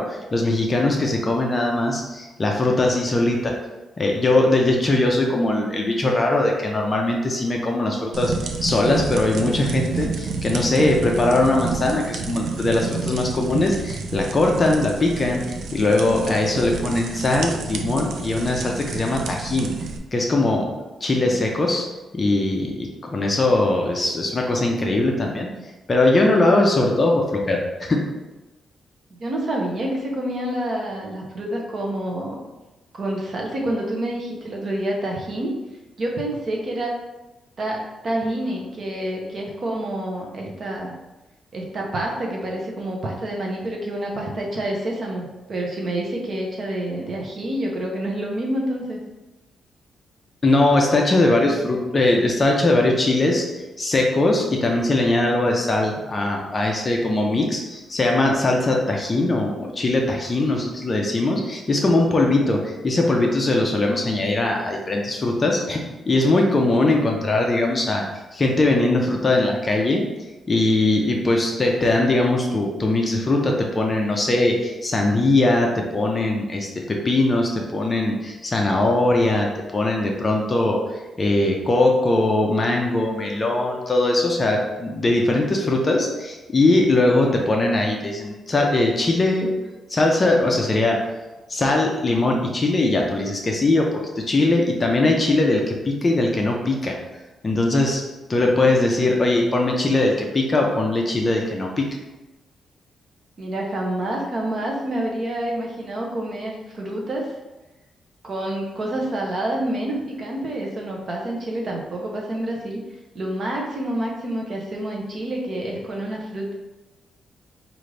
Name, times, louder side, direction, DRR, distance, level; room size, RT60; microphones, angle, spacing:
voice 1, 0.0-3.5 4.0-19.7 20.1-20.7 21.0-21.8 22.1-25.5 25.9-28.0 50.4-68.1 68.3-70.0 70.5-89.5 89.9-91.0 91.5-97.0 97.4-98.0 98.3-101.9, left 2 dB, 25° left, 0 dB, 0.5 m, -20 dB
sound 1, 8.1-20.0, right 4 dB, 75° right, 0.4 m, -29 dB
voice 2, 29.2-32.4 32.9-35.5 36.0-37.0 37.6-40.9 41.5-49.0 98.3-98.5 103.4-107.3 108.2-112.8 113.1-116.5, right 1 dB, 35° right, -1 dB, 0.7 m, -28 dB
5.0 x 2.5 x 3.2 m, 1.1 s
wide cardioid pair, 170°, 0 cm